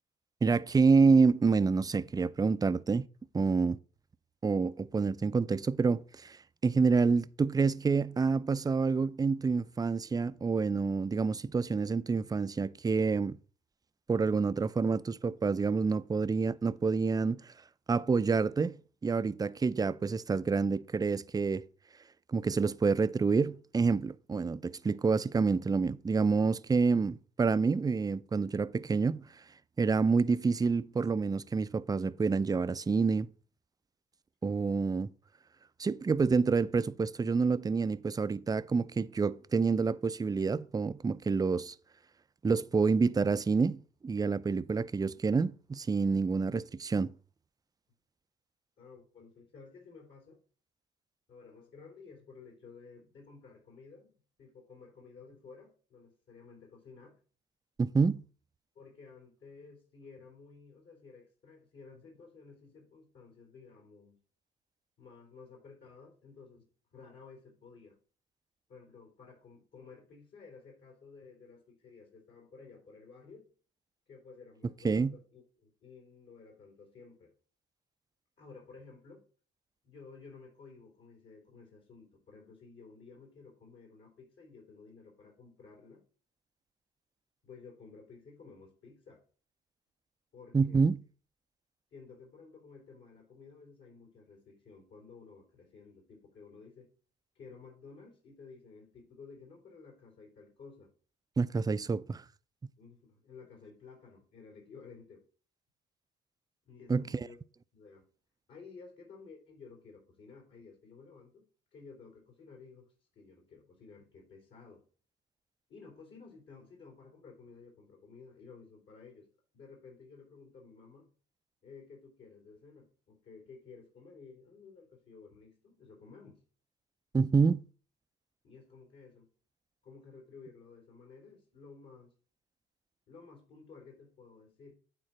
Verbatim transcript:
Mira que, bueno, no sé, quería preguntarte o, o, o ponerte en contexto, pero en general, ¿tú crees que ha pasado algo en tu infancia o, bueno, digamos, situaciones en tu infancia que por alguna otra forma tus papás, digamos, no podría, no podían apoyarte y ahorita que ya pues estás grande, crees que como que se los puede retribuir? Ejemplo, bueno, te explico básicamente lo mío. Digamos que mm, para mí, eh, cuando yo era pequeño, era muy difícil por lo menos que mis papás me pudieran llevar a cine o... Sí, porque pues dentro del presupuesto yo no lo tenían y pues ahorita como que yo teniendo la posibilidad, como, como que los los puedo invitar a cine y a la película que ellos quieran sin ninguna restricción. Ah, bueno, sí, ¿sabes qué sí me pasa? Ahora más grande y es por el hecho de, de comprar comida, tipo comer comida de fuera, no necesariamente cocinar, Ujú. porque antes sí era muy, o sea, sí era extra, sí eran situaciones y circunstancias, digamos, más, más apretadas, entonces rara vez se podía. Por ejemplo, para com- comer pizza era si acaso de, de las pizzerías que estaban por allá, por el barrio, que pues eran más Ok, baratas y, y no era tanto siempre. Ahora, por ejemplo, yo, yo no me cohíbo con ese, con ese asunto. Por ejemplo, si yo un día me quiero comer una pizza y yo tengo dinero para comprarla, pues yo compro pizza y comemos pizza. Porque ujú. siento que, por ejemplo, con el tema de la comida a veces hay mucha restricción cuando uno va creciendo. Tipo que uno dice, quiero McDonald's y te dicen el típico de que no, pero en la casa hay tal cosa. La casa y sopa. Ujú, en la casa hay plátano, era el equivalente. Y es Ok, como que, o sea, hay días que también yo no quiero cocinar. Hay días que yo me levanto, que yo tengo que cocinar y digo, "Pues, es que yo no quiero cocinar, qué pesado. Y no cocino, si tengo, si tengo para comprar comida, yo compro comida. Y lo mismo para ellos. De repente yo le pregunto a mi mamá, eh, ¿qué tú quieres de cena? ¿O qué, qué quieres comer? Y ella, ah, no, tal cosa". Y yo, bueno, listo, eso comemos. ujú. Y es como que eso, como que retribuirlo de esa manera es lo más, lo más puntual que te puedo decir.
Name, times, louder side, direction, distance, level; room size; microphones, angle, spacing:
voice 1, 0.4-3.1 3.3-3.8 4.4-13.4 14.1-17.5 17.9-18.8 19.0-21.6 22.3-29.2 29.8-33.3 34.4-35.1 35.8-41.7 42.4-43.8 44.0-47.1 57.8-58.2 74.8-75.1 90.5-91.0 101.4-102.2 106.9-107.0 127.1-127.6, right 4 dB, 20° right, 0.4 m, -28 dB
voice 2, 48.8-50.4 51.3-57.2 58.8-64.2 65.0-68.0 68.7-73.5 74.1-77.3 78.4-79.2 79.8-86.0 87.4-89.2 90.3-90.9 91.9-96.9 97.4-100.9 102.8-105.2 106.7-107.4 107.7-108.1 108.5-114.8 115.7-119.3 119.5-121.1 121.6-126.4 128.4-129.3 129.8-132.1 133.1-134.7, left 4 dB, 65° left, 3.6 m, -54 dB
9.0 x 3.9 x 5.6 m
supercardioid pair, 70°, 20 cm